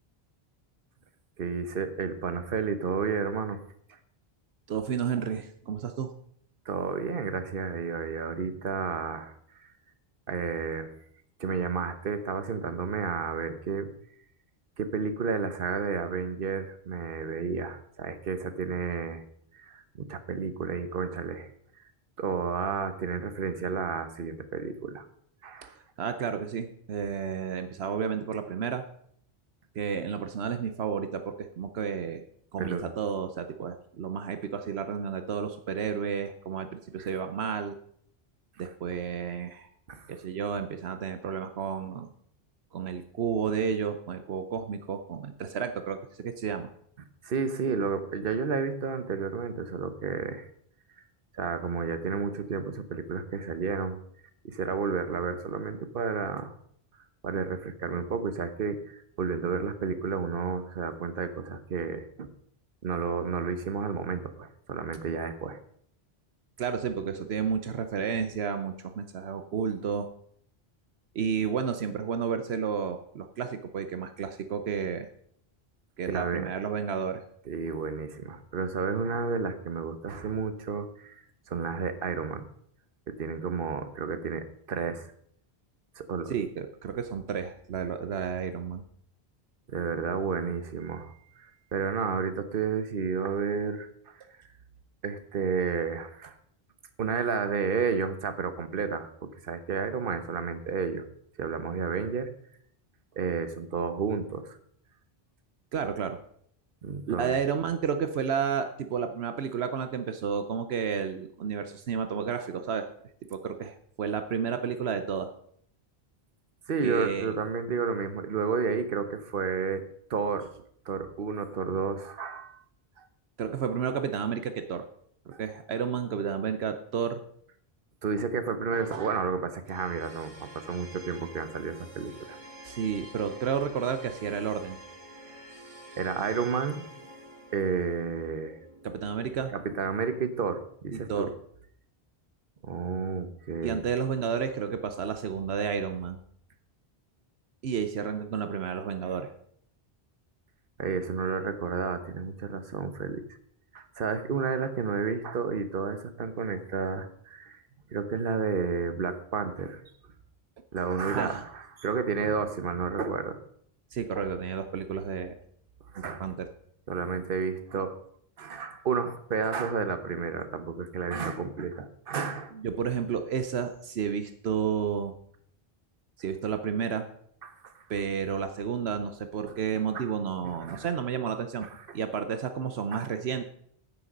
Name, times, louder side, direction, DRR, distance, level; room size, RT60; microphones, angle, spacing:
voice 1, 1.4-3.6 6.7-9.3 10.3-10.9 11.4-13.9 14.8-19.2 19.5-21.5 22.2-25.0 25.4-25.7 32.6-32.8 37.0-37.1 39.9-40.1 47.2-50.5 51.3-54.0 54.4-56.5 57.2-62.3 62.8-65.6 76.1-76.4 77.5-81.2 81.5-82.4 83.1-85.1 86.0-86.3 89.7-91.1 91.4-93.9 95.0-96.3 97.0-101.0 101.4-102.3 103.2-104.6 106.8-107.3 112.3-112.4 116.7-119.8 120.1-120.5 120.9-122.6 123.0-123.1 125.3-125.4 128.0-132.4 136.0-136.9 137.5-138.6 139.5-141.3 142.6-143.8 150.8-153.2 153.7-157.6 157.9-159.8 160.7-163.4 164.1-164.3 165.9-166.2 166.9-168.0 168.4-172.5 177.4-177.8 179.4-179.5 179.9-180.1 180.4-180.9 181.6-182.0 182.9-183.1, right 5 dB, 60° right, 10 dB, 1.2 m, -31 dB
voice 2, 4.7-6.1 25.6-25.7 26.0-28.8 29.7-32.2 32.5-37.8 38.6-39.7 40.1-42.1 42.7-46.7 66.6-70.1 71.1-75.1 76.0-77.2 86.3-88.8 105.7-106.2 107.1-112.9 113.3-115.3 116.8-117.3 123.4-124.9 125.3-127.2 132.6-134.8 138.8-139.5 140.9-141.3 143.6-146.2 147.6-149.3 161.1-161.4 163.9-165.3 166.0-166.5 172.5-175.1 176.2-177.1 177.9-181.7 181.9-183.4, right 7 dB, 80° right, 8 dB, 1.0 m, -31 dB
sound 1, 129.7-140.7, right 1 dB, 35° right, 1.5 m, -49 dB
9.7 x 9.1 x 5.3 m, 0.65 s
omnidirectional pair, 1.1 m